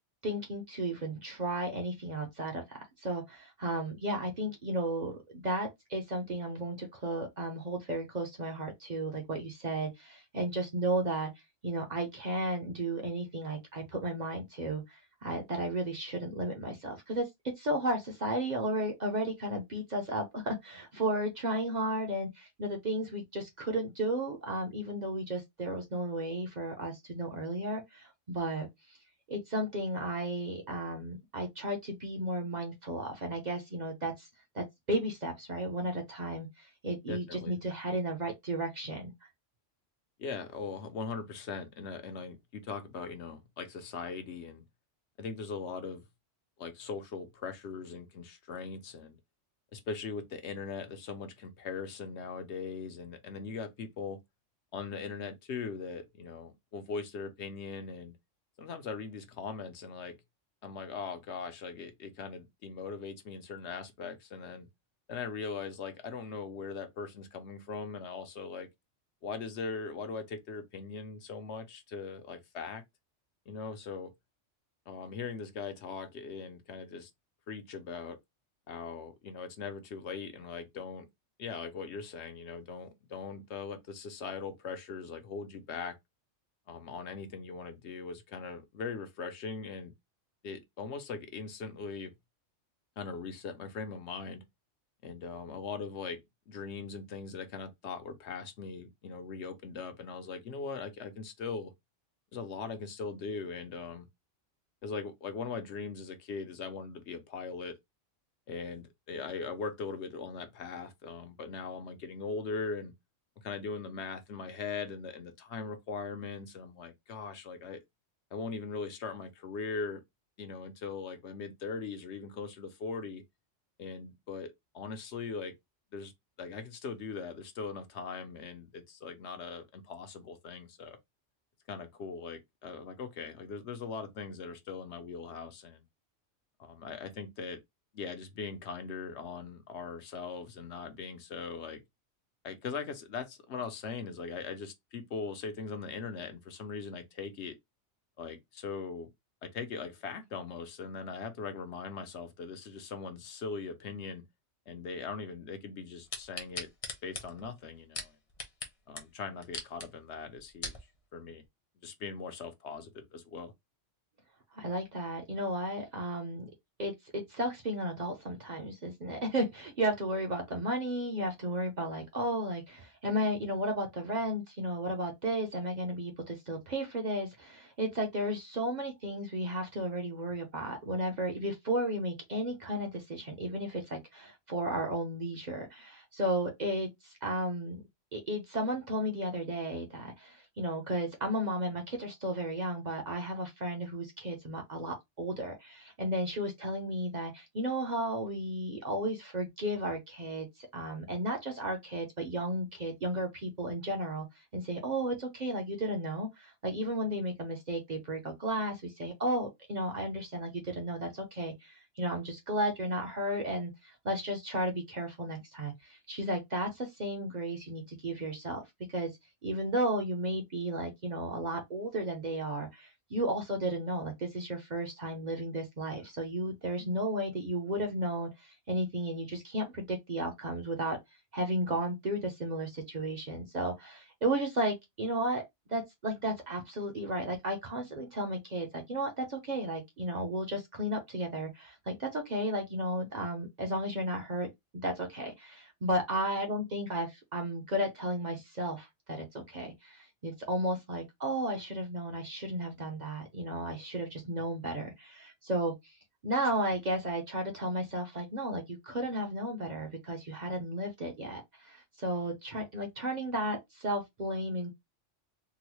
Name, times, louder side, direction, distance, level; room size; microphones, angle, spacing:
voice 1, 0.2-11.3 11.6-17.3 17.6-28.7 29.3-34.3 34.5-39.1 164.5-166.5 166.8-187.8 188.1-200.5 200.7-204.3 204.5-218.6 218.9-219.1 219.4-231.0 231.3-235.4 235.7-244.5 244.7-255.7 256.2-264.7, right 1 dB, 45° right, 0.7 m, -34 dB
voice 2, 37.1-37.5 40.2-44.6 45.2-46.0 46.6-49.2 49.7-54.2 54.7-58.2 58.6-60.2 60.6-64.7 65.1-68.7 69.2-72.8 73.5-74.1 74.9-77.1 77.5-78.2 78.7-81.1 81.4-86.0 86.7-89.9 90.4-92.1 93.0-94.4 95.0-96.2 96.5-101.7 102.3-104.1 104.8-107.8 108.5-112.9 113.4-117.8 118.3-120.0 120.4-123.2 123.8-125.5 125.9-126.1 126.4-131.0 131.7-135.8 136.6-137.6 137.9-141.8 142.4-147.6 148.2-149.1 149.4-154.2 154.7-156.7 157.0-158.1 158.9-160.8 161.1-161.4 161.8-163.5, left 5 dB, 70° left, 0.9 m, -40 dB
sound 1, 156.1-158.7 159.0-159.1 159.4-159.9 160.3-160.8 161.4-161.5, left 3 dB, 35° left, 0.7 m, -39 dB
3.8 x 2.0 x 3.0 m
omnidirectional pair, 1.2 m